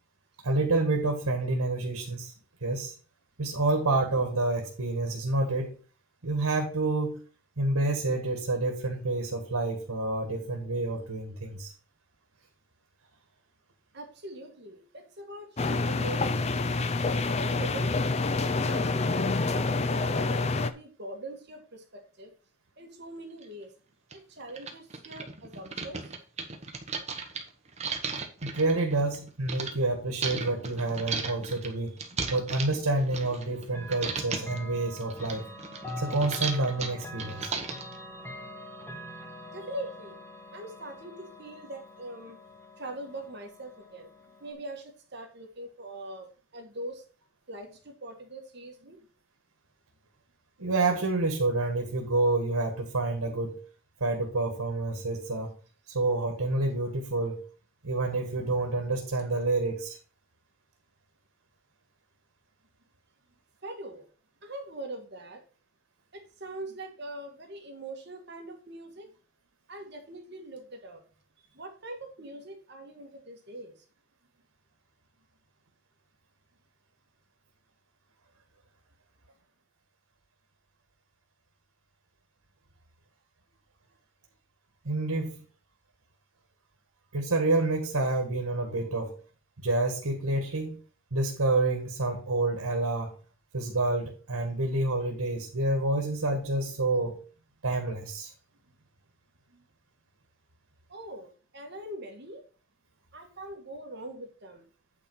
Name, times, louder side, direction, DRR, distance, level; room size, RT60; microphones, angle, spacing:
voice 1, 0.4-2.3 2.6-2.9 3.4-5.7 6.2-7.2 7.6-11.7 28.4-31.9 32.3-35.4 36.0-37.5 50.6-53.6 54.0-55.5 55.9-57.4 57.8-60.0 84.8-85.3 87.1-89.1 89.6-90.8 91.1-93.1 93.5-97.2 97.6-98.3, right 2 dB, 80° right, 3 dB, 1.6 m, -28 dB
voice 2, 13.9-22.3 22.8-23.7 24.1-26.1 32.0-32.1 39.5-40.2 40.5-42.4 42.8-44.1 44.4-47.0 47.5-49.1 63.6-64.1 64.4-65.4 66.1-69.1 69.7-71.0 71.5-73.8 99.5-99.6 100.9-102.4 103.1-104.6, right 1 dB, 50° right, 4 dB, 1.6 m, -42 dB
sound 1, 15.6-20.7, left 3 dB, 30° left, 0.5 m, -27 dB
sound 2, 23.4-23.5 24.1-24.2 24.5-29.7 30.2-33.6 33.9-34.6 35.0-38.0, right 5 dB, 30° right, 1.1 m, -35 dB
Chime / Clock, 33.7-44.5, left 1 dB, 10° left, 1.3 m, -44 dB
8.9 x 4.2 x 6.3 m, 0.38 s
head